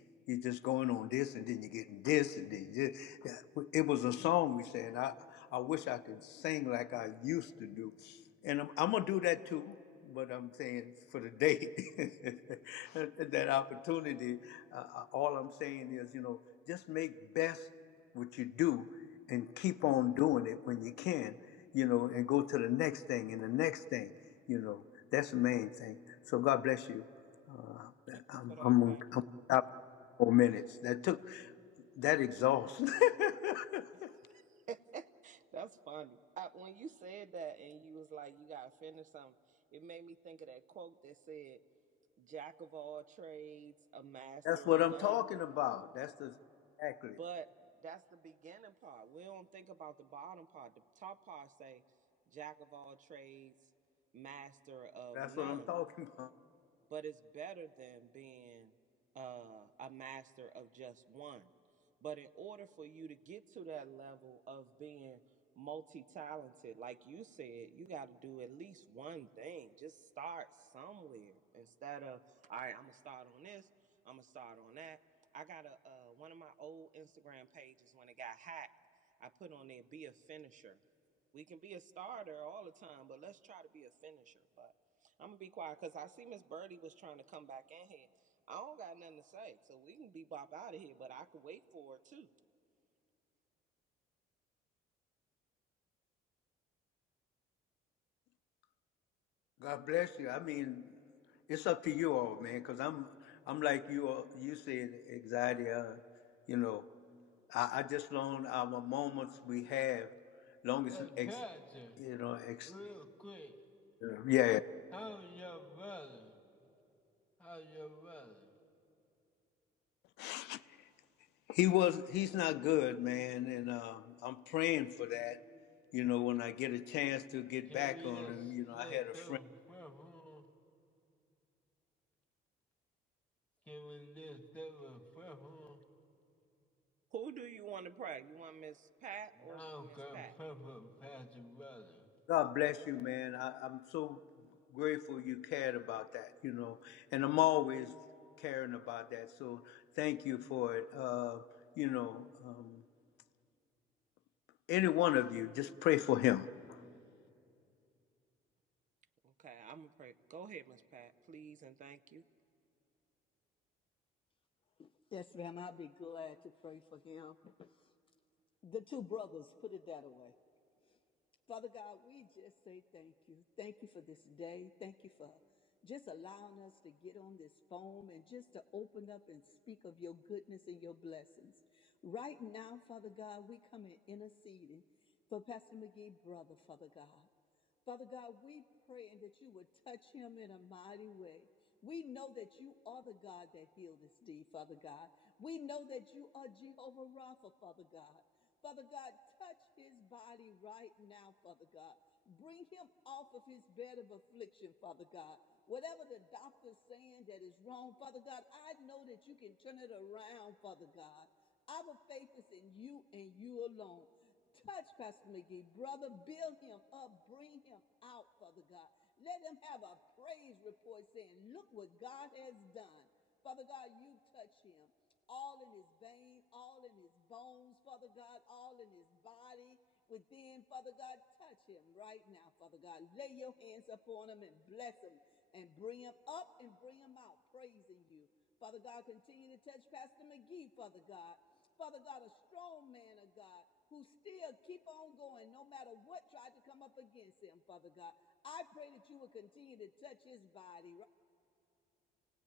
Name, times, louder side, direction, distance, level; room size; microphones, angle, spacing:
voice 1, 0.3-8.2 8.4-9.8 10.0-16.4 16.7-17.7 18.1-18.9 19.3-21.4 21.7-24.1 24.5-24.8 25.1-27.1 27.5-29.2 29.5-29.6 30.2-31.5 32.0-34.1 44.4-46.3 46.8-47.2 55.1-56.3 99.6-100.8 101.5-106.0 106.5-106.8 107.5-110.1 110.6-111.3 112.0-112.7 114.0-114.6 120.2-120.6 121.5-125.4 125.9-129.4 142.3-144.2 144.7-147.9 148.4-151.4 151.8-152.8 154.7-156.8, left 15 dB, 85° left, 0.5 m, -35 dB
voice 2, 28.5-29.0 34.3-41.6 42.2-45.2 47.1-47.5 47.8-51.8 52.3-53.5 54.1-55.8 56.9-58.7 59.1-61.5 62.0-65.2 65.6-73.7 74.0-75.0 75.3-78.7 79.2-80.8 81.3-84.7 85.0-88.1 88.5-92.3 137.1-140.4 159.2-162.2, right 7 dB, 50° right, 0.6 m, -49 dB
voice 3, 110.9-112.0 112.6-113.6 114.9-116.4 117.4-118.5 127.7-130.5 133.7-135.8 139.5-142.1, equal, 10° left, 1.9 m, -50 dB
voice 4, 164.8-167.9 168.6-170.3 170.9-171.0 171.5-175.4 175.8-184.8 185.3-187.3 187.9-191.5 191.8-198.2 198.6-202.0 202.3-205.4 205.7-211.3 211.7-218.9 219.2-223.1 223.4-224.9 225.3-229.8 230.1-235.2 235.5-238.3 238.6-241.4 241.8-243.6 243.9-248.1 248.4-251.0, left 7 dB, 30° left, 0.5 m, -51 dB
29.0 x 18.0 x 8.8 m
cardioid pair, 110°, 17 cm